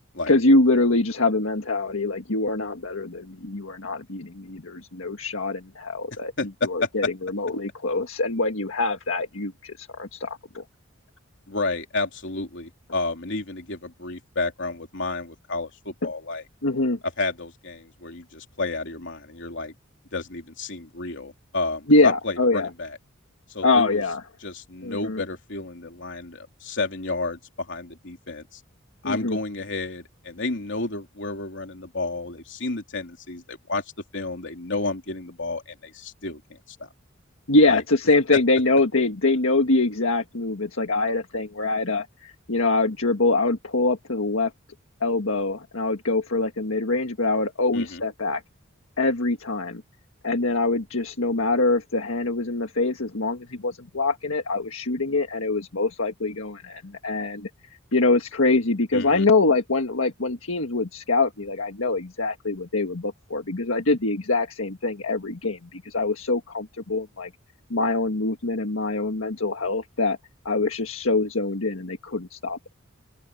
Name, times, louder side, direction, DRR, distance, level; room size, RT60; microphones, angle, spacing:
voice 1, 0.3-6.3 6.7-10.6 16.6-17.0 21.9-22.7 23.6-24.2 24.8-25.2 29.0-29.4 37.5-44.5 45.0-48.4 49.0-49.8 50.2-57.5 57.9-67.3 67.7-70.2 70.4-72.6, left 2 dB, 80° left, 1.6 m, -24 dB
voice 2, 6.4-6.9 11.5-16.4 17.2-19.7 20.1-23.0 23.5-24.0 24.4-28.6 29.0-33.8 34.1-36.9 37.7-37.8 47.7-48.0 58.9-59.3, left 3 dB, 65° left, 3.5 m, -31 dB
open air
head